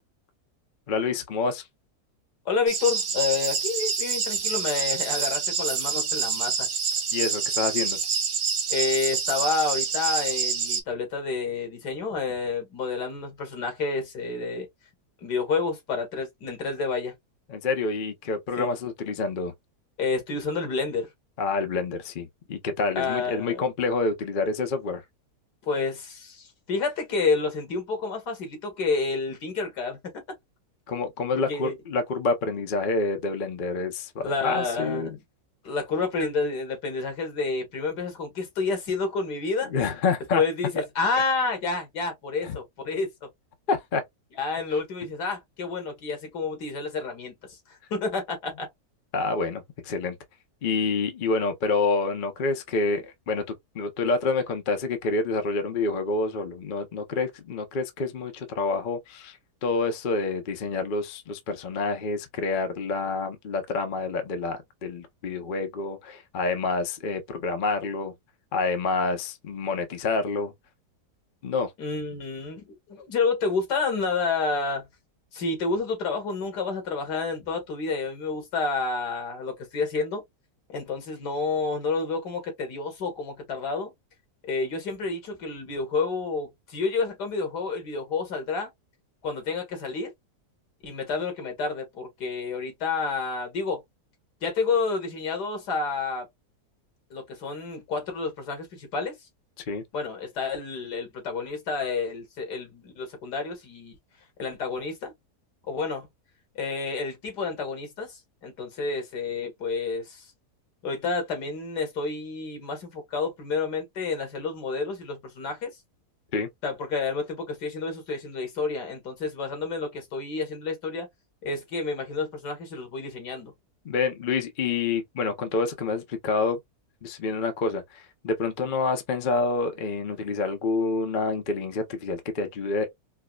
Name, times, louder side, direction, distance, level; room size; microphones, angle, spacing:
voice 1, 0.9-1.7 7.1-8.0 17.5-19.5 21.4-25.0 30.9-35.2 39.7-40.4 42.4-42.6 43.7-44.0 49.1-50.2 50.6-53.4 53.7-68.1 68.5-70.5 71.4-71.7 99.7-99.8 116.3-116.5 123.8-126.6 127.0-132.8, left 3 dB, 50° left, 0.6 m, -28 dB
voice 2, 2.5-6.7 8.7-14.7 15.2-17.1 18.6-18.8 20.0-21.1 23.0-23.6 25.7-30.0 31.5-31.8 34.2-35.2 35.6-39.7 40.4-43.3 44.4-48.7 71.8-74.9 75.3-80.2 80.7-83.9 84.4-88.7 89.2-90.1 90.8-93.8 94.4-96.3 97.1-99.2 99.9-104.0 104.4-105.1 105.7-106.1 106.6-110.3 110.8-115.8 116.6-121.1 121.4-123.5, left 4 dB, 80° left, 2.0 m, -29 dB
sound 1, 2.7-10.8, right 6 dB, 75° right, 1.3 m, -27 dB
4.6 x 2.1 x 2.3 m
omnidirectional pair, 1.7 m